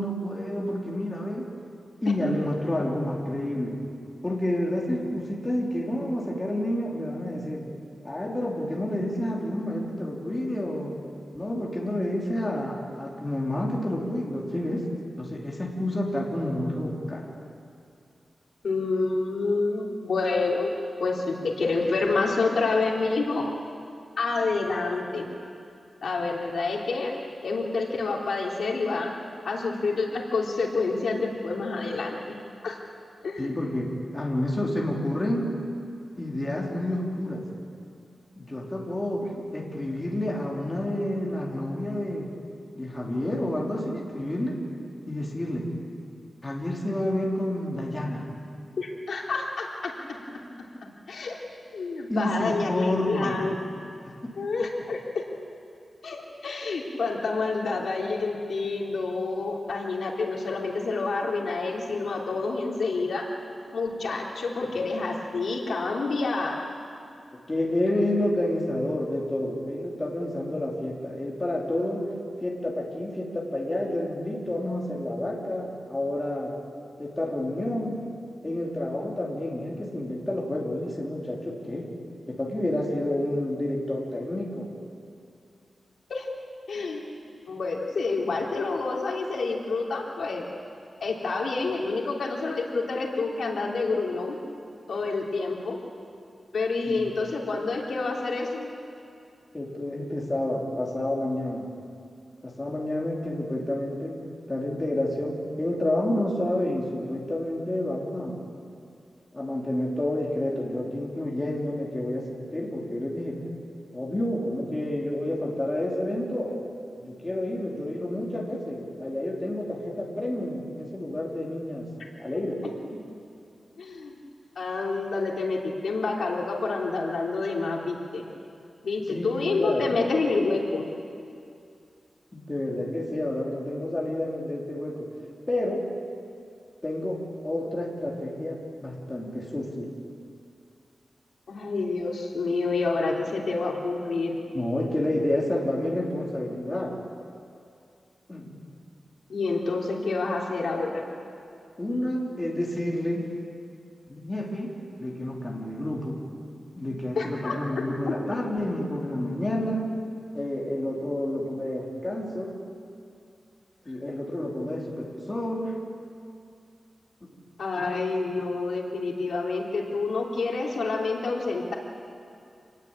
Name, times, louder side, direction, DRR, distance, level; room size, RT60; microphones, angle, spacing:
voice 1, 0.0-1.5 2.0-3.8 4.2-7.7 8.0-11.0 11.3-14.9 15.2-17.3 33.4-35.6 36.2-37.4 38.4-42.3 42.8-44.6 45.1-45.7 46.4-48.2 52.1-53.5 54.0-54.1 67.5-72.0 72.4-76.5 77.0-78.0 78.4-81.9 82.3-84.7 96.9-97.1 99.5-101.7 102.4-108.4 109.3-113.5 113.9-116.6 117.0-121.9 122.2-122.6 129.1-129.3 129.6-130.0 132.3-135.1 135.5-135.9 136.8-139.9 144.5-147.0 148.3-148.6 151.8-153.3 154.1-154.7 155.0-156.2 156.7-159.9 160.3-162.6 163.8-165.7, left 1 dB, 20° left, -2 dB, 3.1 m, -29 dB
voice 2, 18.6-20.7 21.0-23.5 24.2-25.3 26.0-27.1 27.4-29.1 29.4-32.2 32.6-32.8 33.2-33.6 48.8-49.9 51.1-51.4 51.7-53.5 54.4-55.2 56.0-63.2 63.7-66.6 86.1-86.3 86.7-87.0 87.5-90.4 91.0-94.4 94.9-95.8 96.5-98.7 123.8-124.1 124.5-128.2 128.8-130.9 141.5-144.3 149.3-151.0 157.1-158.1 163.9-164.0 167.6-171.7, left 3 dB, 75° left, -1 dB, 3.5 m, -28 dB
27.0 x 20.0 x 8.7 m, 2.5 s
wide cardioid pair, 180°, 0 cm